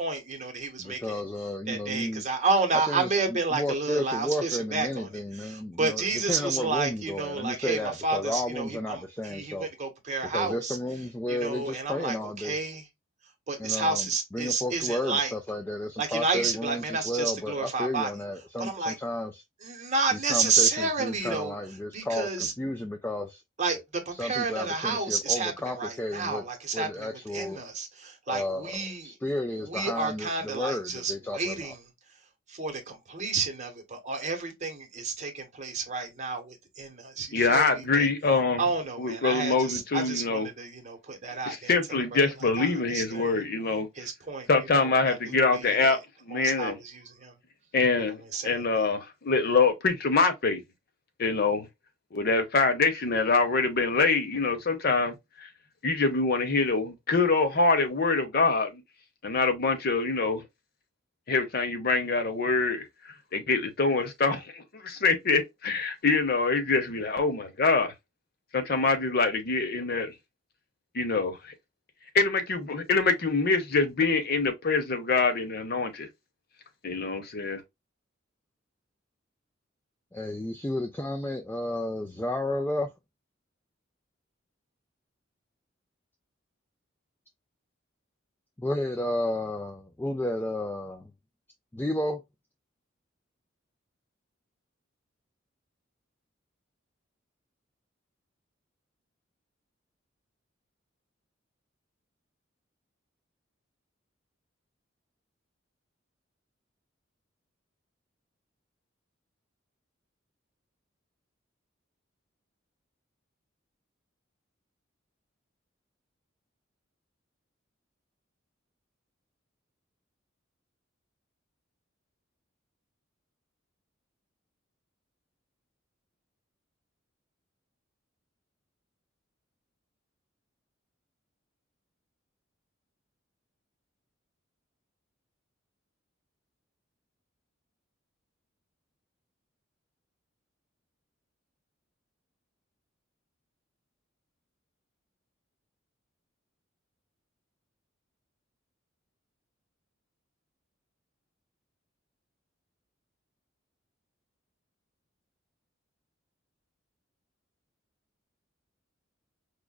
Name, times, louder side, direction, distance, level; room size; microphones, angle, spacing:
voice 1, 0.0-1.2 1.7-5.1 5.4-10.8 11.3-12.9 13.5-15.3 16.0-18.1 18.6-18.9 19.6-21.6 21.9-22.5 23.6-29.1 29.6-31.8 32.5-38.1 38.6-42.2 42.6-43.3 43.9-44.5 44.7-46.0 46.3-47.3 48.1-48.9, right 4 dB, 35° right, 1.1 m, -30 dB
voice 2, 0.8-2.2 2.7-9.7 10.3-12.6 13.6-19.4 20.1-23.4 24.1-26.4 26.7-27.6 28.3-28.8 29.0-31.7 80.1-82.9 88.6-91.1 91.7-92.2, left 1 dB, 10° left, 0.4 m, -32 dB
voice 3, 37.3-38.6 39.0-40.5 41.5-43.9 44.5-46.0 46.3-46.8 47.7-50.6 51.2-51.7 52.1-55.1 55.8-58.8 59.2-60.4 61.3-62.9 63.3-67.9 68.5-70.1 70.9-71.5 72.1-76.1 76.8-77.6, left 4 dB, 50° left, 0.8 m, -25 dB
4.8 x 2.5 x 2.2 m
head